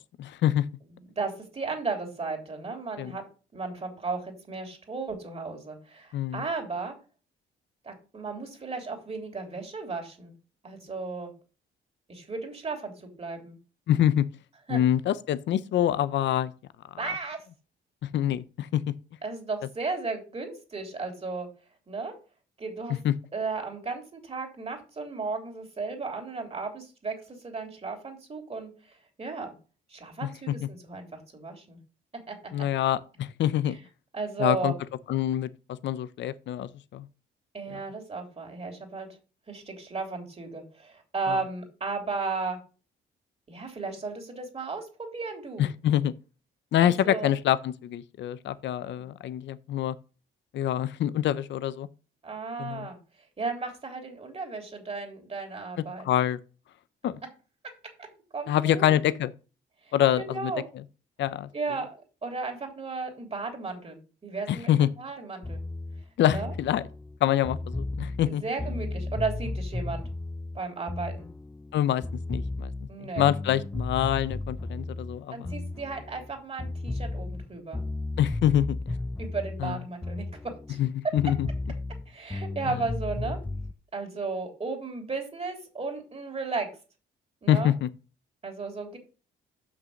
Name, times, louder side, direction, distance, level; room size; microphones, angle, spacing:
voice 1, 0.2-0.7 3.0-3.1 6.1-6.4 13.9-14.3 14.7-16.5 18.0-18.8 23.0-23.1 30.5-30.6 32.5-33.8 34.4-34.7 35.1-35.5 35.8-37.1 37.7-37.8 41.3-41.4 45.6-46.1 46.7-50.0 50.5-51.9 52.6-52.9 56.0-56.4 57.0-57.2 58.5-59.3 59.9-60.8 61.2-61.5 64.5-64.9 66.2-66.8 67.2-68.4 71.7-72.0 72.3-72.7 73.0-75.5 78.2-79.0 79.6-79.8 80.8-81.5 82.6-82.8 87.5-87.9, left 11 dB, 65° left, 0.6 m, -25 dB
voice 2, 1.1-3.2 3.5-6.9 7.8-10.3 10.6-11.3 12.1-13.6 14.7-14.8 17.0-17.4 19.2-21.5 21.9-22.1 22.6-23.0 23.3-29.5 29.9-31.0 31.3-31.8 32.3-32.7 33.7-33.8 34.1-34.8 37.5-39.1 39.5-42.6 43.5-45.7 46.8-47.3 49.0-49.1 52.2-53.0 53.4-56.1 58.3-59.0 59.8-60.7 61.5-65.6 66.3-66.5 68.2-70.0 70.5-71.3 72.9-73.3 75.3-77.8 79.2-80.8 81.0-81.1 82.1-83.4 83.9-86.7 87.4-87.7 88.4-89.0, right 4 dB, 30° right, 3.2 m, -35 dB
sound 1, 65.4-71.7 72.0-76.3 76.6-80.9 81.2-83.7, left 2 dB, 10° left, 0.3 m, -34 dB
6.1 x 6.1 x 6.6 m
cardioid pair, 90°, 20 cm